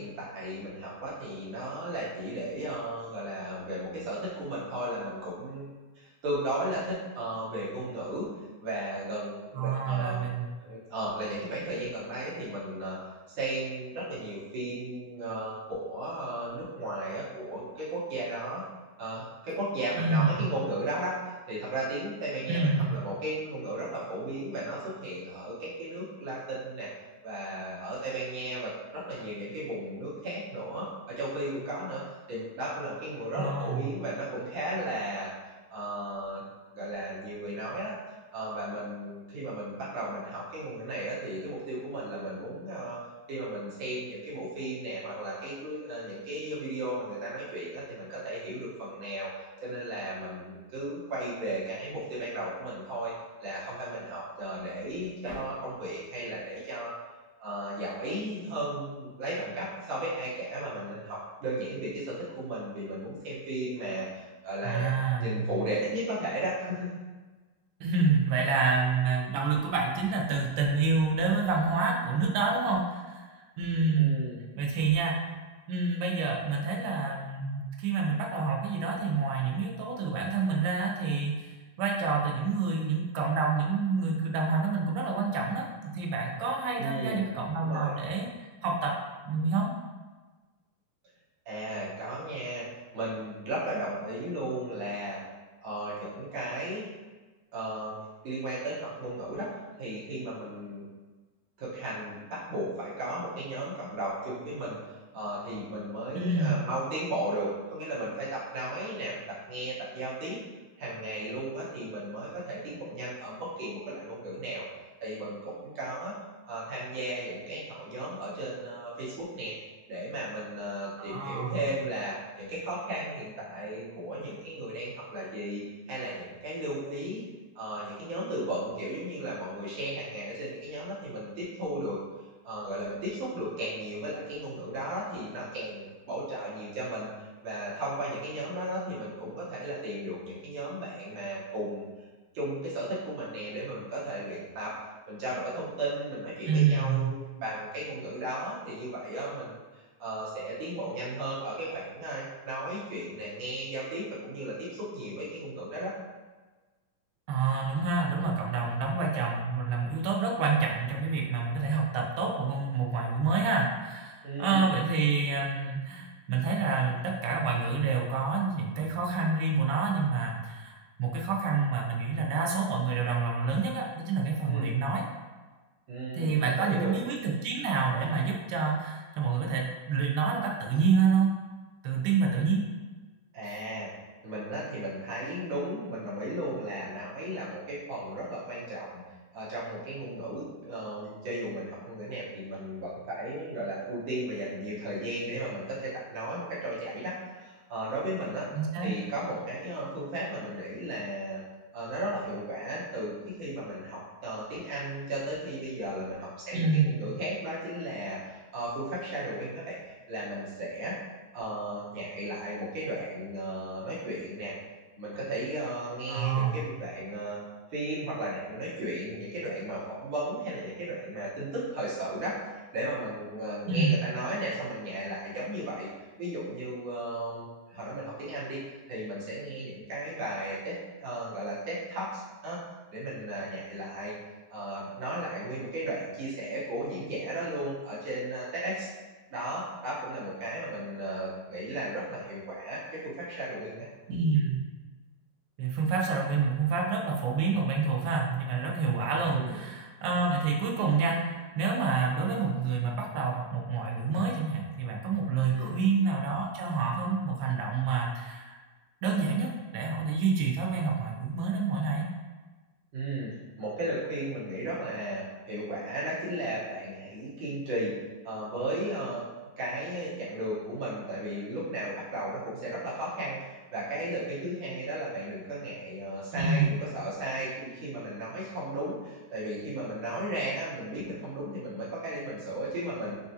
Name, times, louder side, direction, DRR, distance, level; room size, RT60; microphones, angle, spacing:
voice 1, 0.0-8.3 8.6-10.3 10.6-13.0 13.4-18.7 19.0-21.2 21.5-26.9 27.2-30.9 31.2-35.3 35.7-36.4 36.7-37.9 38.3-43.0 43.3-53.1 53.4-57.0 57.4-66.9 74.0-74.4 86.8-87.9 91.5-92.7 92.9-95.2 95.6-96.9 97.5-98.0 98.2-99.5 99.8-100.9 101.6-110.4 110.8-114.6 115.0-116.1 116.5-119.5 119.9-127.2 127.6-132.0 132.4-141.9 142.3-144.7 145.1-155.9 164.2-164.7 174.5-174.7 175.9-177.0 183.3-183.9 184.2-189.0 189.3-198.5 198.8-201.4 201.7-211.0 211.3-214.5 215.0-217.4 217.7-225.9 226.2-232.6 232.9-234.1 234.5-238.9 239.3-243.9 249.3-249.6 255.5-255.7 262.9-267.9 268.2-269.2 269.6-283.1, right 1 dB, 70° right, -8 dB, 2.2 m, -35 dB
voice 2, 9.6-10.5 20.0-20.3 22.5-22.9 33.4-33.9 64.6-65.5 67.8-73.3 73.6-74.2 74.6-75.2 75.7-88.3 88.6-89.7 106.2-106.6 121.1-121.6 146.5-147.1 157.3-175.1 176.1-181.3 181.8-182.7 183.5-183.6 198.5-198.9 206.5-207.0 216.1-216.6 223.7-223.9 244.1-244.6 245.6-258.6 259.0-262.1 276.3-276.8, right 4 dB, 85° right, 0 dB, 2.5 m, -28 dB
6.1 x 2.4 x 2.7 m, 1.3 s
omnidirectional pair, 4.2 m